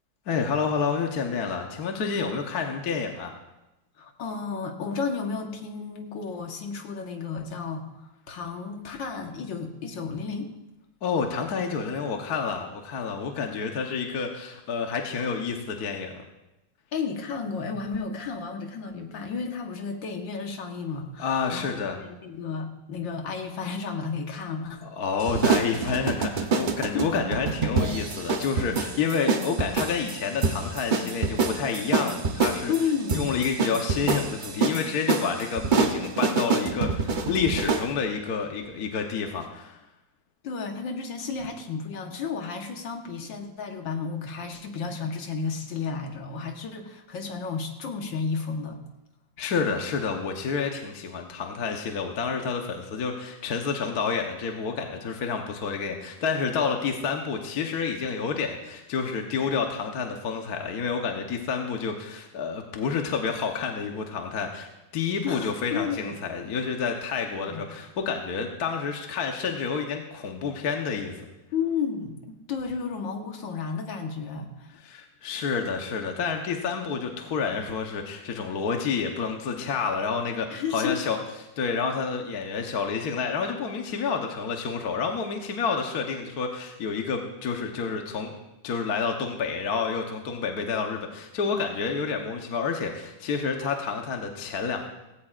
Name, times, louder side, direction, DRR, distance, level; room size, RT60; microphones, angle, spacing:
voice 1, 0.3-3.3 11.0-16.2 21.2-22.0 24.8-32.7 33.1-39.8 49.4-71.2 74.8-81.2 81.6-88.3 88.6-94.8, left 5 dB, 55° left, 3 dB, 1.4 m, -29 dB
voice 2, 4.0-10.5 16.9-24.9 26.6-26.7 26.9-27.1 32.7-33.4 40.4-48.8 65.2-66.2 66.9-67.0 67.4-67.7 71.5-74.7 80.5-81.0, left 5 dB, 70° left, 4 dB, 1.9 m, -32 dB
sound 1, 25.2-37.9, right 4 dB, 70° right, 0.4 m, -27 dB
17.5 x 16.5 x 2.5 m, 0.97 s
omnidirectional pair, 2.1 m